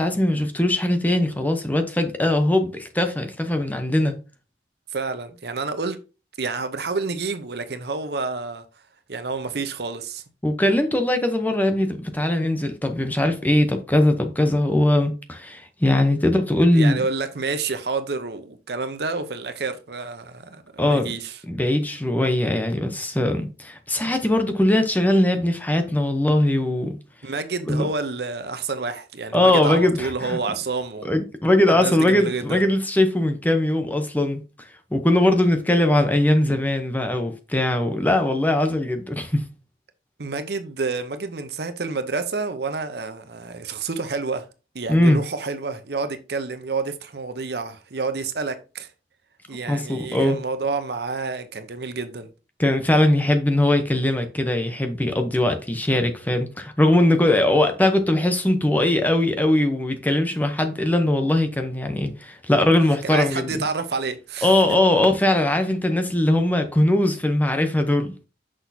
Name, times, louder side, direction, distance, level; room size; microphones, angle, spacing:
voice 1, 0.0-4.2 10.4-17.0 20.8-21.1 21.5-27.0 27.7-27.9 29.3-30.4 31.0-34.4 34.9-39.4 44.9-45.2 49.7-50.4 52.6-63.6 64.4-68.1, left 1 dB, 10° left, 0.7 m, -20 dB
voice 2, 4.9-6.0 6.4-8.6 9.1-10.2 16.7-21.4 27.2-31.1 31.7-32.6 40.2-44.5 44.7-48.9 49.5-52.3 63.0-64.5, right 4 dB, 65° right, 0.8 m, -29 dB
6.2 x 6.2 x 2.8 m
head